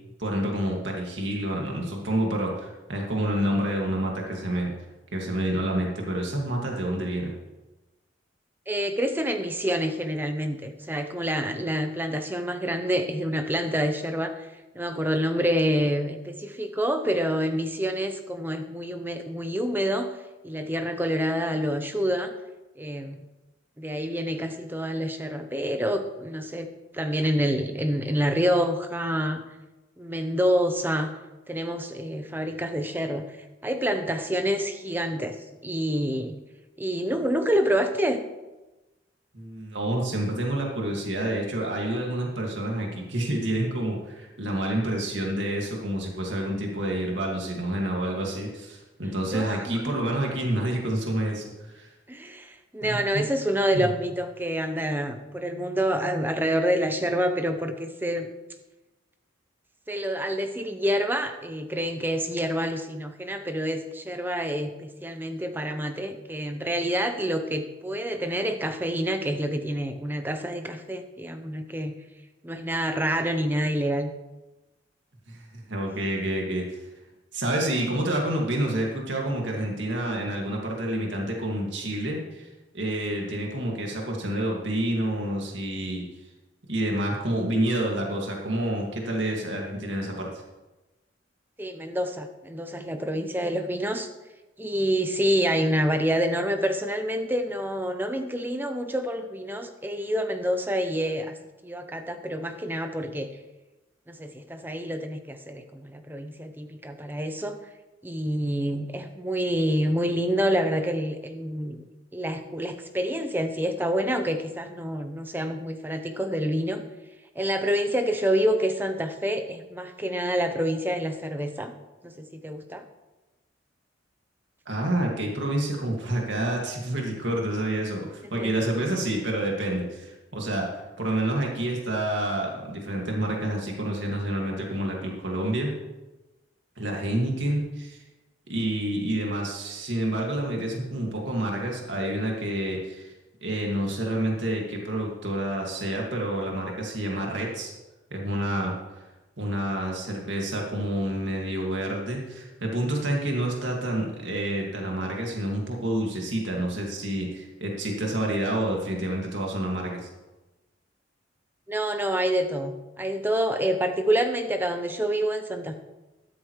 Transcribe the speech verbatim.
por ejemplo, como perejil, o no supongo, pero es como el nombre de una mata que se me, que se me vino a la mente, pero esas matas, ¿de dónde vienen? Eh, crecen en Misiones generalmente, o sea, es como la, la plantación más grande es de una planta de yerba, no me acuerdo el nombre específico, pero en Misiones como es muy húmedo, muy húmedo y la tierra colorada lo ayuda, eh, de ahí viene casi toda la yerba, pero no sé, también en, el, en, en La Rioja, Mendoza, tenemos eh, fábricas de yerba. Hay plantaciones gigantes y, y ¿nu- ¿nunca lo probaste? No, siempre tengo la curiosidad. De hecho, hay algunas personas aquí que tienen como la mala impresión de eso, como si fuese algún tipo de hierba alucinógena o algo así. Entonces, aquí, No. por lo menos aquí, nadie consume eso. No, no, ese es uno de los mitos que anda por el mundo a- alrededor de la yerba, pero porque se, se lo- al decir hierba, eh, creen que es hierba alucinógena, pero es yerba especialmente para mate, que en realidad lo que puede tener es cafeína, que es lo que tiene una taza de café, digamos, no es que no es nada raro ni nada ilegal. Ok, ok, ok. ¿Sabes? ¿Y cómo te va con los vinos? He escuchado como que Argentina, en alguna parte delimitante con Chile, eh, tienen como que esa cuestión de los vinos y, y demás, como viñedos, la cosa. ¿Cómo, qué tal es Argentina en esa parte? Sí, Mendoza. Mendoza es la provincia de los vinos y sí, hay una variedad enorme. Personalmente no, no me inclino mucho por los vinos. He ido a Mendoza y he asistido a catas, pero más que nada porque, no sé, si estás ahí lo tenés que hacer, es como la provincia típica para eso. Y es muy, muy lindo, la verdad que el- el- la, la experiencia en sí está buena, aunque quizás no, no seamos muy fanáticos del vino. En la provincia que yo vivo, que es Santa Fe, es más que nada la provincia de la cerveza. No sé si te gusta. Ah, que hay provincias como para cada tipo de licor, no sabía eso. Porque la cerveza sí, pero depende. O sea, por lo menos aquí está diferentes marcas así conocidas nacionalmente como la Club Colombia, la Heineken y, y demás. Sin embargo, la mayoría son como un poco amargas. Hay una que eh, no sé realmente de qué productora sea, pero la marca se llama Reds. Es una, una cerveza como medio verde. El punto está en que no está tan, eh, tan amarga, sino un poco dulcecita. No sé si existe esa variedad o definitivamente todas son amargas. No, no, hay de todo. Hay de todo, eh, particularmente acá donde yo vivo en Santa Fe.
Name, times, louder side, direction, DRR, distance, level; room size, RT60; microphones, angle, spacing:
voice 1, 0.2-4.7 5.1-7.3 39.3-51.9 52.8-53.2 53.7-53.9 75.3-76.6 77.3-82.5 82.7-86.0 86.7-90.4 124.7-135.7 136.8-138.0 138.5-143.1 143.4-147.7 148.1-149.0 149.4-160.1, right 1 dB, 75° right, 0 dB, 2.2 m, -28 dB
voice 2, 8.7-14.5 14.7-20.1 20.4-22.3 22.8-23.2 23.8-29.4 30.0-31.1 31.5-33.2 33.6-35.4 35.6-36.4 36.8-38.2 49.3-49.7 52.1-58.3 59.9-71.9 72.4-74.1 91.6-94.1 94.6-101.3 101.6-103.3 104.1-107.6 108.0-111.9 112.1-116.8 117.4-121.7 122.0-122.8 128.4-128.7 161.7-165.7, equal, 10° right, 7 dB, 0.8 m, -27 dB
13.0 x 12.5 x 3.2 m, 1.1 s
head